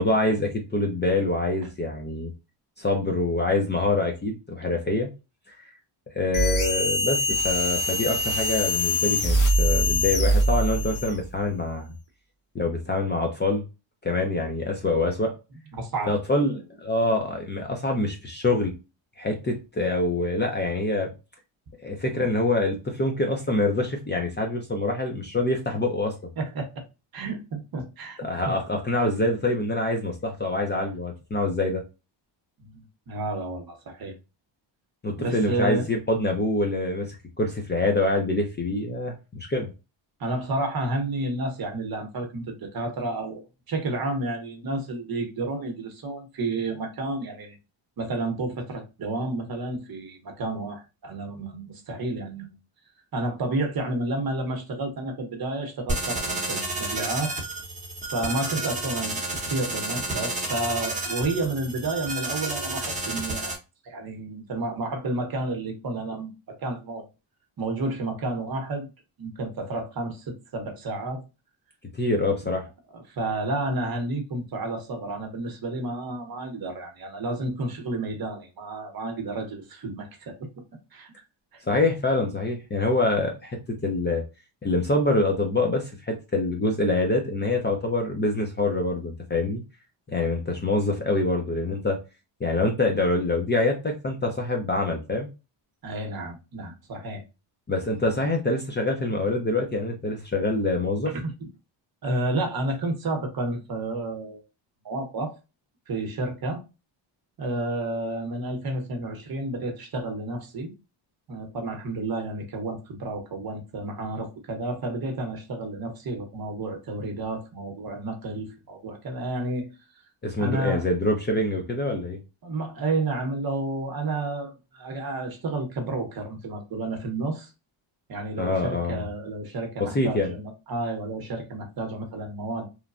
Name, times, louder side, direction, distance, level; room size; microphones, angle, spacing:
voice 1, 0.0-2.3 2.8-5.1 5.5-5.7 6.1-11.9 12.5-13.6 14.0-15.3 16.1-18.7 19.2-21.1 21.8-26.1 28.2-31.8 35.0-39.1 39.4-39.7 71.9-72.6 81.7-83.6 83.8-84.2 84.6-89.6 90.1-92.0 92.4-95.3 97.7-101.1 120.2-122.2 128.4-129.1 129.8-130.3, left 2 dB, 20° left, 0.5 m, -25 dB
sound 1, 6.3-11.2, equal, 40° left, 0.9 m, -23 dB
voice 2, 15.7-16.1 26.4-26.8 27.1-28.5 29.0-29.1 32.6-34.1 35.2-35.9 40.2-43.4 43.7-47.6 48.0-52.6 53.1-57.3 58.1-63.5 63.8-67.1 67.6-68.9 69.2-71.2 72.9-80.4 80.9-81.1 81.5-81.6 95.8-97.2 98.2-98.3 101.0-101.5 102.0-104.4 104.8-105.3 105.9-106.6 107.4-110.7 111.3-119.7 120.4-120.8 122.4-127.5 128.1-132.7, right 2 dB, 45° right, 0.9 m, -31 dB
sound 2, 55.9-63.6, right 2 dB, 15° right, 0.9 m, -31 dB
3.1 x 2.2 x 2.4 m
cardioid pair, 135°, 49 cm